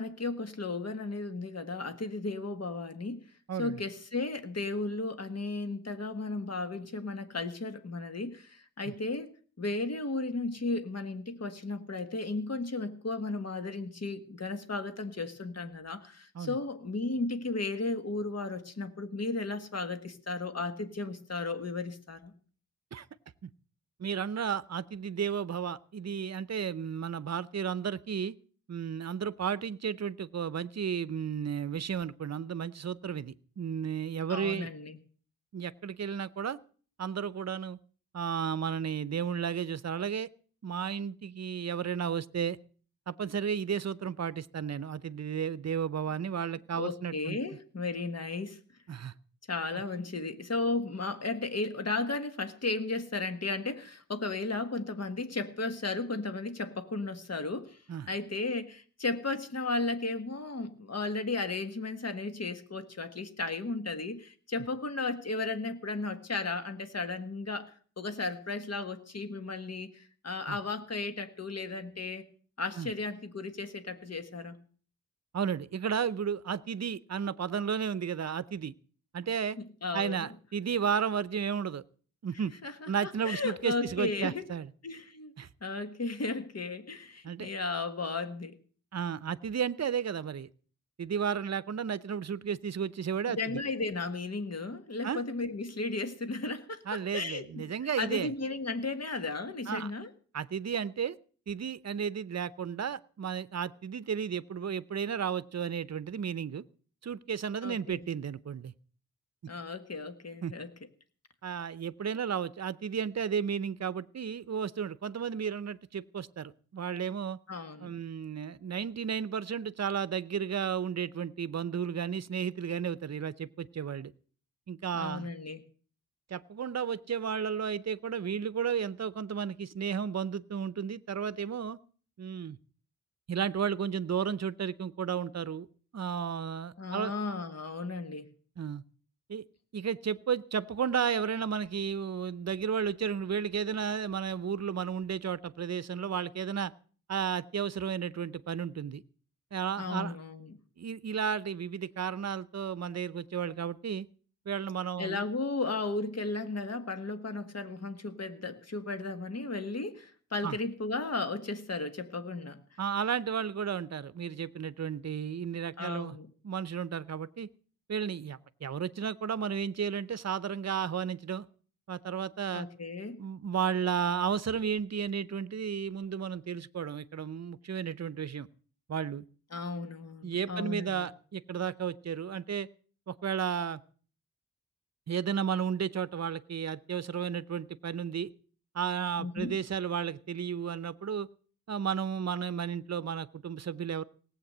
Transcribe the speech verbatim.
మనకి ఒక స్లోగన్ అనేది ఉంది గదా! అతిథి దేవో భవ అని. సో, అవునండి. గెస్ట్సే దేవుళ్ళు అనేంతగా మనం భావించే మన కల్చర్ మనది. హ్మ్. అయితే వేరే ఊరి నుంచి మన ఇంటికి వచ్చినప్పుడైతే ఇంకొంచెం ఎక్కువ మనం ఆదరించి ఘన స్వాగతం చేస్తుంటాం గదా! సో, అవునండి. మీ ఇంటికి వేరే ఊరు వారొచ్చినప్పుడు మీరెలా స్వాగతిస్తారో, ఆతిథ్యం ఇస్తారో వివరిస్తారా? మీరన్న అతిథి దేవో భవ ఇది అంటే మన భారతీయులందరికీ హ్మ్, అందరూ పాటించేటువంటి ఒక మంచి హ్మ్, విషయం అనుకోండి. అంత మంచి సూత్రం ఇది. హ్మ్, ఎవరి అవునండి. ఎక్కడికెళ్ళినా కూడా అందరూ కూడాను ఆహ్, మనని దేవుడిలాగే చూస్తారు. అలాగే మా ఇంటికి ఎవరైనా వస్తే తప్పనిసరిగా ఇదే సూత్రం పాటిస్తాను నేను. అతిథి దే దేవో భవ అని వాళ్ళకి ఓకే. కావాల్సినటువంటి వెరీ నైస్. చాలా మంచిది. సో, మా అంటే ఎ రాగానే ఫస్ట్ ఏం జేస్తారంటే, అంటే ఒకవేళ కొంతమంది చెప్పొస్తారు. కొంతమంది చెప్పకుండొస్తారు. ఆ! అయితే చెప్పొచ్చిన వాళ్ళకేమో ఆల్రెడీ అరేంజ్‌మెంట్స్ అనేవి చేసుకోవచ్చు. అట్‌లీస్ట్ టైమ్ ఉంటది. చెప్పకుండా వచ్చి ఎవరన్నా ఎప్పుడన్నా వచ్చారా? అంటే సడెన్‌గా ఒక సర్ప్రైజ్ లాగొచ్చి మిమ్మల్ని ఆహ్, హ్మ్. అవాక్కయ్యేటట్టు లేదంటే ఆ! ఆశ్చర్యానికి గురి చేసేటట్టు చేసారా? అవునండి. ఇక్కడ ఇప్పుడు అతిథి అన్న పదంలోనే ఉంది గదా! అతిథి. అంటే ఆయన అవును. తిథి, వారం, వర్జ్యం ఏముండదు. నచ్చినప్పుడు సూట్‌కేస్ ఓకే. తీసుకొచ్చేస్తాడు. ఓకే. ఓకే. అంటే యాహ్! బావుంది. ఆ! అతిథి అంటే అదే కదా మరి. తిథి, వారం లేకుండా నచ్చినప్పుడు సూట్‌కేస్ తీసుకొచ్చేసేవాడే అతిథి. నిజంగా ఇదేనా మీనింగు? ఆ! లేకపోతే మీరు మిస్‌లీడ్ చేస్తున్నారా? ఆ! లేదు లేదు. నిజంగా ఇదే. అతిథి మీనింగ్ అంటేనే అదా ఆ! నిజంగా? అతిథి అంటే తిథి అనేది లేకుండా మన ఆ తిథి తెలీదు. ఎప్పుడు ఎప్పుడైనా రావచ్చు అనేటువంటిది మీనింగు. సూట్‌కేస్ అన్నది నేను ఓకే. పెట్టిందనుకోండి. ఆ! ఓకే. ఓకే. ఓకే. ఆ! ఎప్పుడైనా రావచ్చు. ఆ తిథి అంటే అదే మీనింగ్ కాబట్టి వస్తుంటారు. కొంతమంది మీరన్నట్టు చెప్పుకొస్తారు. వాళ్ళేమో అవును. హ్మ్. తొంభై తొమ్మిది శాతం చాలా దగ్గరగా ఉండేటువంటి బంధువులు గాని, స్నేహితులు గాని అవుతారు ఇలా చెప్పుకొచ్చేవాళ్ళు. ఇంకా అవునండి. చెప్పకుండా వచ్చే వాళ్ళలో అయితే కూడా వీళ్ళు కూడా ఎంతో కొంత మనకి స్నేహం, బంధుత్వం ఉంటుంది. తర్వాతేమో హ్మ్. ఇలాంటి వాళ్ళు కొంచెం దూరం చుట్టరికం కూడా ఉంటారు. ఆహ్, ఆ! అలా అవునండి. ఆ! ఇ ఇక చెప్పొ చెప్పకుండా ఎవరైనా మనకి దగ్గర వాళ్ళొచ్చారనుకో వీళ్ళకేదైనా మన ఊర్లో మనం ఉండే చోట ప్రదేశంలో వాళ్ళకేదైనా ఆహ్, అత్యవసరమైనటువంటి పనుంటుంది. ఆహ్, అలా అవును. అవును. ఇ ఇలాంటి వివిధ కారణాలతో మన దగ్గరికొచ్చేవాళ్ళు కాబట్టి వీళ్ళని మనం ఎలాగో ఆ ఊరికెళ్ళాం గదా! పనిలో పని ఒకసారి మొహం చూపెద్దా చూపెడదామని వెళ్లి ఆ! పలకరింపుగా వచ్చేస్తారు చెప్పకుండా. ఆ! అలాంటి వాళ్ళు కూడా ఉంటారు. మీరు చెప్పినటువంటి ఇన్ని రకాల అవును. మనుషులుంటారు కాబట్టి, వీళ్ళని ఎవ ఎవరొచ్చినా కూడా మనం ఏం చేయాలంటే సాదరంగా ఆహ్వానించడం. ఆ తర్వాత ఓకే. హ్మ్, వాళ్ళ అవసరం ఏంటి అనేటువంటిది ముందు మనం తెలుసుకోవడం ఇక్కడ ముఖ్యమైనటువంటి విషయం. వాళ్ళు అవునవును. ఏ పని మీద అవునండి. ఇక్కడి దాకా వచ్చారు? అంటే ఒకవేళ ఏదైనా మనం ఉండే చోట వాళ్ళకి అత్యవసరమైనటువంటి పనుంది. ఆ హుహు. ప్రదేశాలు వాళ్ళకి తెలియవు అన్నప్పుడు ఆహ్, మనం మన మన ఇంట్లో మన కుటుంబ సభ్యులు ఎవరు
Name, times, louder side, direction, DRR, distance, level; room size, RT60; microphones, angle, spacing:
voice 1, 0.0-3.2 3.6-9.3 9.6-22.3 34.3-35.0 46.7-48.6 49.5-57.8 58.1-72.2 72.6-74.6 79.6-80.3 82.6-84.5 84.8-85.3 85.6-88.5 93.3-97.6 98.0-100.1 107.6-108.1 109.5-110.7 117.5-117.9 124.9-125.6 136.8-138.3 149.8-150.6 155.0-162.6 165.8-166.3 172.5-173.2 179.5-181.1 189.2-189.6, left 3 dB, 50° left, 9 dB, 1.7 m, -35 dB
voice 2, 3.5-3.8 16.3-16.6 22.9-23.1 23.4-23.5 24.0-28.3 28.7-34.7 35.5-36.6 37.0-37.8 38.1-40.3 40.6-42.6 43.1-47.4 48.9-49.1 49.7-49.8 57.9-58.1 70.5-70.6 72.8-72.9 75.3-78.7 79.1-79.6 79.9-81.8 82.2-82.5 82.9-84.7 85.4-85.5 87.2-87.5 88.9-90.5 91.0-93.6 95.0-95.2 96.9-98.3 99.7-99.9 100.3-101.2 101.5-106.6 107.0-108.7 110.4-110.5 111.4-117.4 117.8-124.1 124.7-125.3 126.3-131.8 132.2-132.6 133.3-135.7 135.9-137.1 138.6-138.8 139.3-139.4 139.7-146.7 147.1-149.0 149.5-150.1 150.8-154.1 154.5-155.2 160.4-160.6 162.8-166.2 166.4-167.5 167.9-171.5 171.9-172.7 173.2-178.5 178.9-179.3 180.2-182.7 183.1-183.8 185.1-188.3 188.7-191.3 191.7-194.0, right 7 dB, 50° right, 18 dB, 0.7 m, -33 dB
18.0 x 8.1 x 7.9 m, 0.43 s
wide cardioid pair, 95°, 33 cm